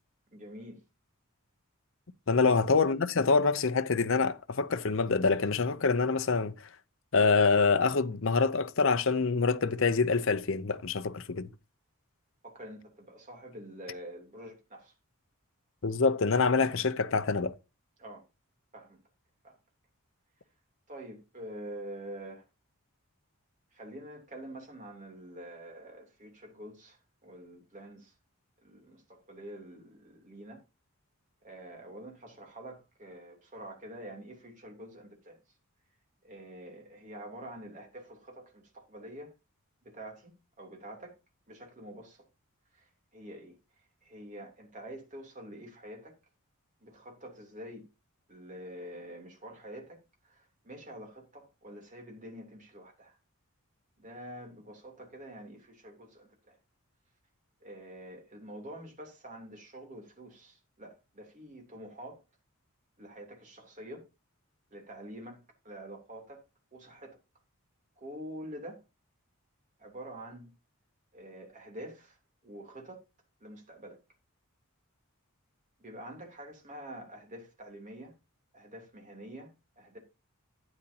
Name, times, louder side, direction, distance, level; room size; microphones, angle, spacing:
voice 1, 0.3-0.8 2.4-2.7 12.4-14.9 18.0-18.2 18.7-19.0 19.4-19.5 20.9-22.4 23.7-28.1 28.6-30.6 31.4-35.4 36.2-39.3 39.8-41.1 41.5-42.2 42.7-43.5 44.0-46.1 46.8-47.8 48.3-50.0 50.2-53.2 54.0-56.5 57.6-62.2 63.0-64.0 64.7-66.4 66.7-67.2 68.0-68.8 69.8-70.5 71.1-72.2 72.4-73.0 73.4-74.0 75.8-78.1 78.5-80.0, right 1 dB, 35° right, 3.2 m, -46 dB
voice 2, 2.3-6.5 7.1-11.5 15.8-17.5, left 4 dB, 60° left, 0.7 m, -26 dB
12.5 x 8.9 x 2.9 m
head